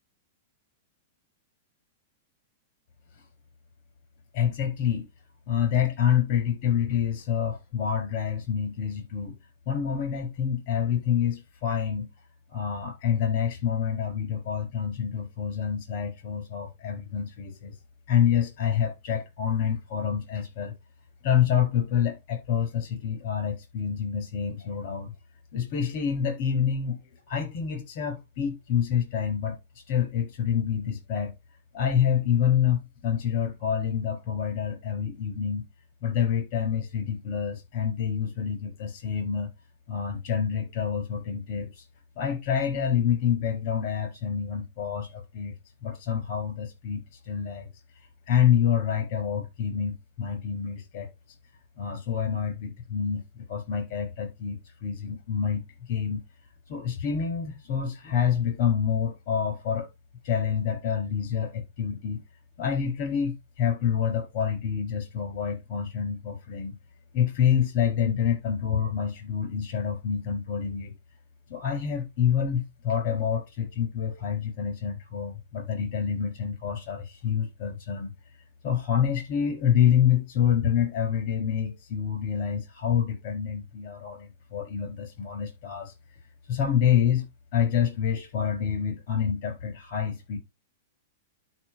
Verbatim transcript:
Exactly. Uh, that unpredictability is uh, what drives me crazy too. One moment I think everything is fine, uh, and the next moment a video call turns into frozen slideshows of everyone's faces. And yes, I have checked online forums as well. Turns out people across the city are experiencing the same slowdown, especially in the evening. I think it's a peak usage time, but still, it shouldn't be this bad. I have even uh, considered calling the provider every evening, but the wait time is ridiculous, and they usually give the same uh, uh, generic travel sorting tips. So I tried uh, limiting background apps and even paused updates, but somehow the speed still lags. And you are right about gaming. My teammates get uh, so annoyed with me because my character keeps freezing mid game. So streaming source has become more uh, for challenge that a leisure activity. I literally have to lower the quality just to avoid constant buffering. It feels like the internet control my schedule instead of me controlling it. So I have even thought about switching to a five G connection at home, but the data limits and costs are a huge concern. So honestly, dealing with slow internet every day makes you realize how dependent we are on it for even the smallest tasks. So some days I just wish for a day with uninterrupted high speed.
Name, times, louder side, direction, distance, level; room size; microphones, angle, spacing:
voice 1, 4.3-5.1 5.5-9.3 9.6-12.1 12.5-17.7 18.1-20.7 21.2-25.1 25.5-29.6 29.9-31.3 31.7-35.7 36.0-39.5 39.9-41.8 42.1-45.6 45.8-47.7 48.3-51.1 51.8-56.2 56.7-59.9 60.2-62.2 62.6-66.8 67.1-70.9 71.5-78.1 78.6-85.9 86.5-87.3 87.5-90.4, left 8 dB, 55° left, 6.8 m, -27 dB
12.5 x 5.4 x 3.3 m
hypercardioid pair, 125°, 0 cm